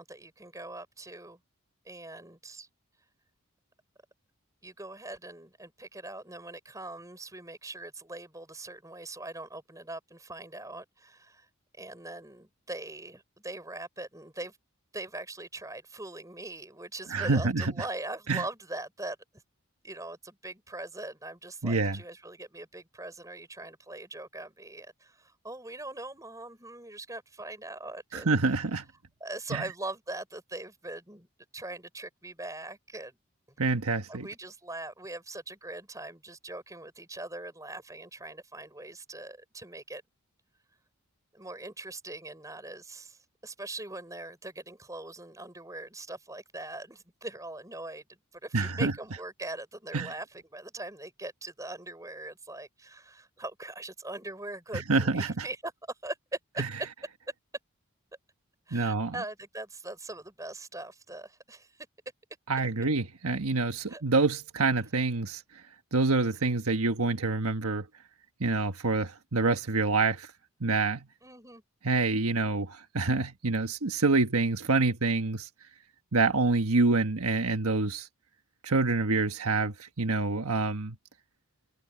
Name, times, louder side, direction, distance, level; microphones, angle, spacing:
voice 1, 0.0-1.4 1.9-2.7 4.6-11.5 11.8-14.6 14.9-19.2 19.8-28.3 29.2-31.3 31.5-33.2 34.1-40.0 41.3-56.6 58.7-61.9 63.9-64.0 71.2-71.6, right 2 dB, 15° right, 5.4 m, -41 dB
voice 2, 17.1-17.7 18.3-18.4 21.6-22.0 28.1-28.8 29.5-29.7 33.6-34.3 48.5-48.9 49.9-50.1 54.9-55.5 58.7-59.1 62.5-65.4 65.9-67.9 68.4-70.3 70.6-71.0 71.8-75.5 76.1-78.1 78.6-81.0, right 3 dB, 85° right, 1.4 m, -27 dB
head